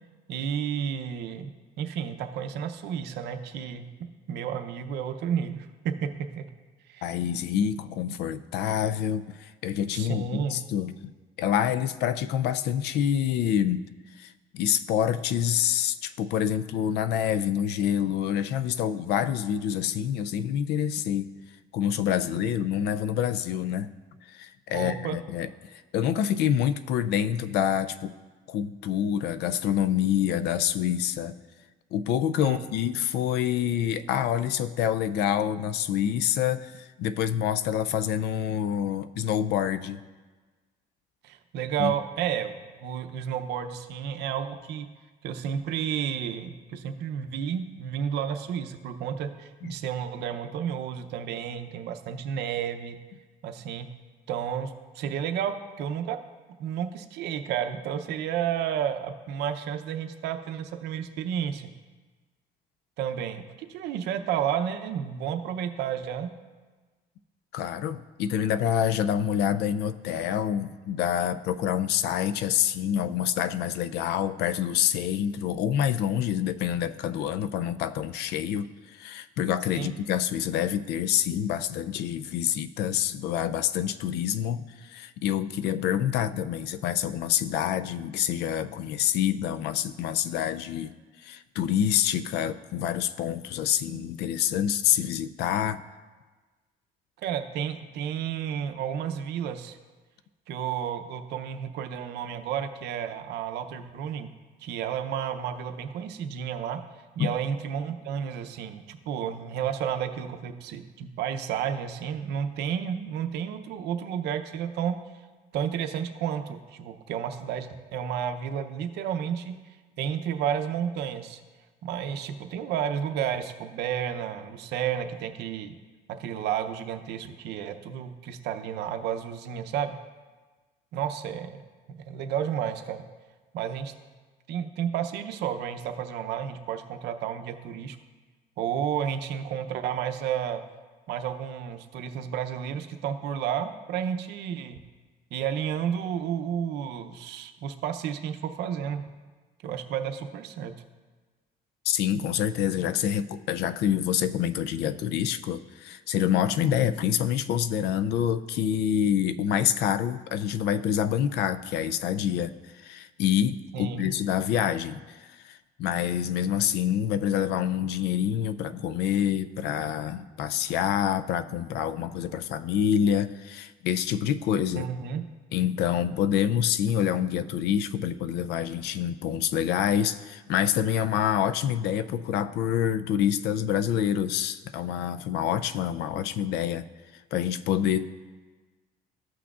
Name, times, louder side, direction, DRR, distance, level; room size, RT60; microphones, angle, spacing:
voice 1, 0.3-3.9 4.3-6.5 6.9-7.0 9.9-10.6 24.7-25.2 32.4-32.6 41.2-42.5 42.8-44.9 45.2-53.0 53.4-53.9 54.3-56.2 56.6-61.7 63.0-66.3 79.7-79.9 97.2-99.8 100.5-104.3 104.6-106.8 107.2-115.0 115.5-119.6 120.0-121.4 121.8-125.8 126.1-130.0 130.9-131.6 131.9-133.0 133.5-133.9 134.5-138.0 138.6-140.6 141.1-144.8 145.3-149.0 149.6-150.7 163.7-164.1 174.8-175.2, right 8 dB, 80° right, 8 dB, 0.6 m, -31 dB
voice 2, 7.0-11.1 11.4-13.8 14.2-21.3 21.7-23.9 24.3-28.1 28.5-31.4 31.9-40.0 41.8-41.9 49.6-49.7 67.5-90.9 91.2-95.8 107.2-107.3 151.9-174.9 175.5-186.8 187.1-188.0, left 9 dB, 75° left, 13 dB, 0.4 m, -27 dB
14.0 x 6.0 x 2.4 m, 1.3 s
cardioid pair, 110°, 17 cm